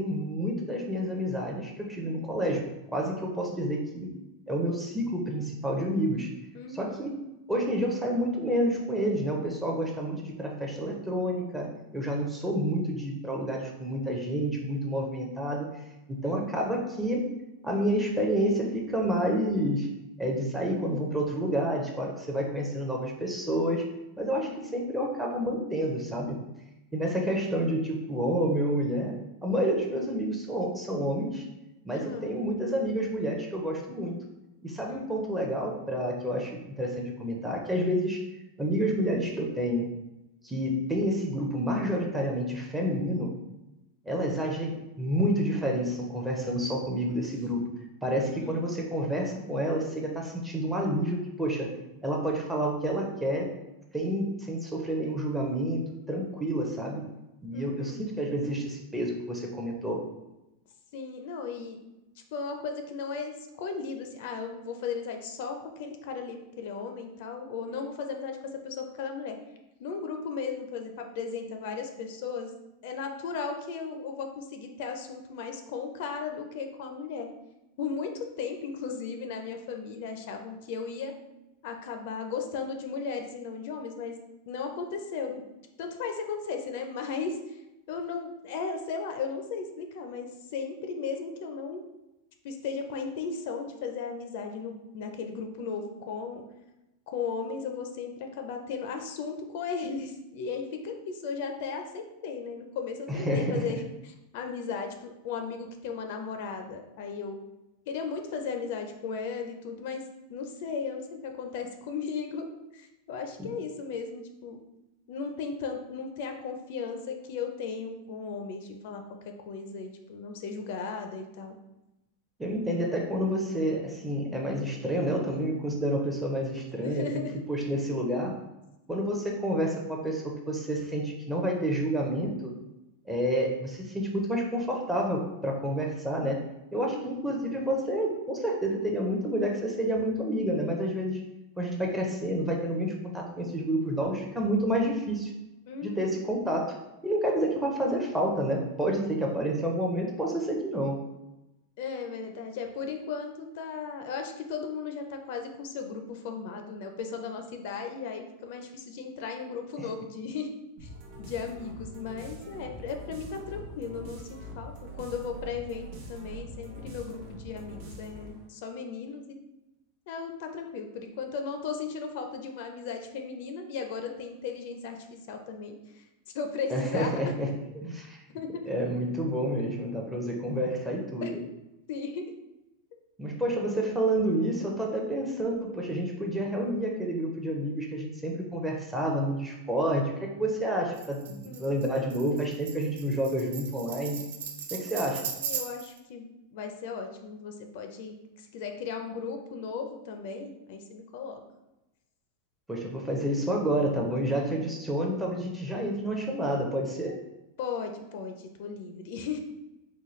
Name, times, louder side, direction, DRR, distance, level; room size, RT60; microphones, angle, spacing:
voice 1, 0.0-4.1 4.5-6.3 6.7-7.1 7.5-15.7 16.2-17.3 17.6-19.9 20.2-23.8 24.2-26.4 26.9-29.1 29.4-31.5 31.8-34.1 34.6-38.2 38.6-39.9 40.4-43.3 44.1-47.6 48.0-51.7 52.0-53.5 53.9-57.1 57.4-60.0 103.1-103.7 113.4-113.5 122.4-127.1 127.5-128.4 128.9-132.5 133.1-136.4 136.7-141.2 141.6-145.3 145.8-146.8 147.0-151.0 159.8-159.9 176.7-177.5 177.8-178.2 178.7-181.4 183.2-194.2 194.7-195.3 202.7-207.2, equal, 5° right, -1 dB, 0.5 m, -29 dB
voice 2, 6.5-7.1 16.2-16.6 24.5-24.8 31.9-32.3 34.9-35.3 47.2-47.4 48.3-48.6 57.5-58.1 60.9-61.8 62.3-69.4 69.8-72.5 72.8-77.3 77.8-81.1 81.6-84.2 84.5-85.5 85.8-87.6 87.9-91.8 92.4-96.4 97.1-107.4 107.9-110.0 110.3-112.5 112.7-114.6 115.1-119.0 119.5-121.6 126.8-127.4 136.8-137.2 145.7-146.3 151.8-160.5 160.8-160.9 161.2-169.2 170.1-176.0 176.3-177.3 178.3-178.7 181.2-181.3 181.9-182.3 191.4-191.8 195.4-201.4 204.5-204.6 207.6-209.4, left 5 dB, 55° left, 5 dB, 0.4 m, -36 dB
sound 1, 160.8-168.5, equal, 50° right, 0.8 m, -43 dB
Tambourine, 191.0-196.0, right 7 dB, 75° right, 0.4 m, -38 dB
4.0 x 2.2 x 3.0 m, 0.93 s
supercardioid pair, 160°, 0 cm